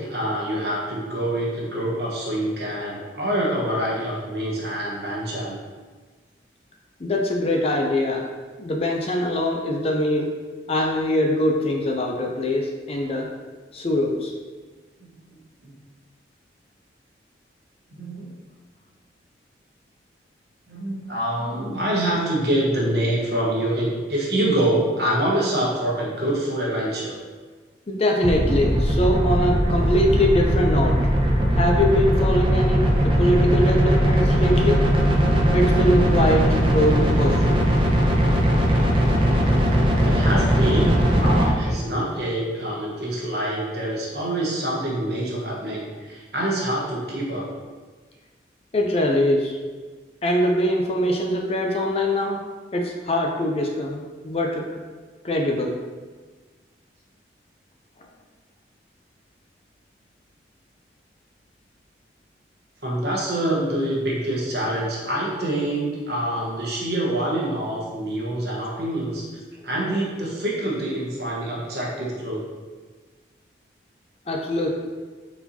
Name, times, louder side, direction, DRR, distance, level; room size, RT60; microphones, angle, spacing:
voice 1, 0.0-5.6 15.0-15.1 15.6-15.7 17.9-18.3 20.7-27.1 40.0-47.5 62.8-69.2 69.6-72.4, right 1 dB, 60° right, -4 dB, 1.1 m, -26 dB
voice 2, 7.0-8.3 8.6-10.3 10.7-13.3 13.7-14.3 27.9-31.0 31.6-34.8 35.5-37.6 48.7-49.6 50.2-52.4 52.7-54.8 55.2-55.8 74.3-74.7, left 1 dB, 35° left, 1 dB, 0.4 m, -22 dB
sound 1, 28.2-41.5, equal, 30° right, 0.5 m, -19 dB
4.5 x 4.2 x 2.7 m, 1.4 s
head